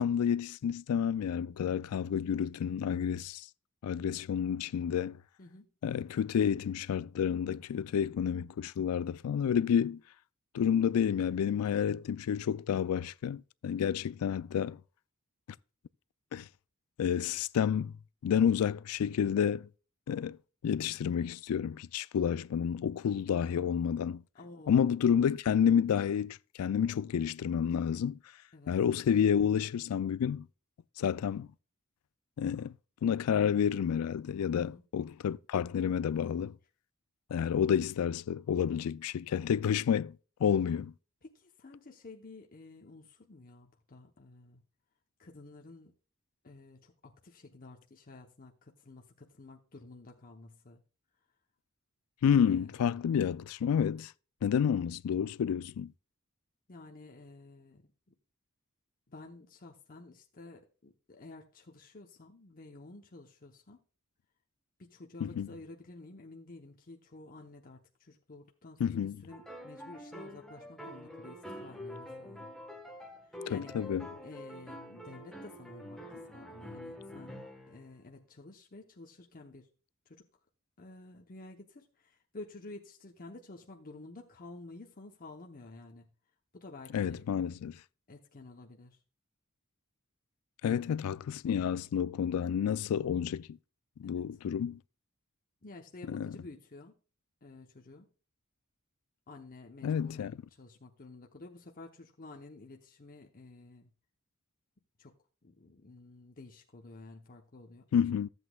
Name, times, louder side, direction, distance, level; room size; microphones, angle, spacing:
voice 1, 0.0-3.5 3.8-5.2 5.8-10.0 10.5-14.8 16.3-16.5 17.0-17.9 18.2-19.7 20.1-20.4 20.6-24.2 24.7-28.2 28.7-30.5 31.0-31.5 32.4-32.7 33.0-36.6 37.3-40.1 40.4-40.9 52.2-54.1 54.4-55.9 65.2-65.5 68.8-69.2 73.5-74.1 86.9-87.8 90.6-93.6 94.0-94.8 96.1-96.3 99.8-100.3 107.9-108.3, left 8 dB, 85° left, 0.3 m, -30 dB
voice 2, 5.4-5.7 24.3-25.0 28.5-28.7 34.5-34.8 41.2-44.6 45.2-45.9 46.4-50.8 52.4-53.0 54.4-54.6 56.7-57.9 59.1-63.8 64.8-72.5 73.2-73.8 74.2-79.7 80.1-80.3 80.8-86.1 86.5-87.2 88.1-89.0 90.7-90.8 94.0-94.2 95.6-97.0 97.4-98.1 99.3-103.9 105.0-105.1 105.4-107.9, left 2 dB, 40° left, 0.9 m, -51 dB
sound 1, 69.3-77.9, equal, ahead, 1.2 m, -46 dB
14.5 x 8.1 x 2.3 m
head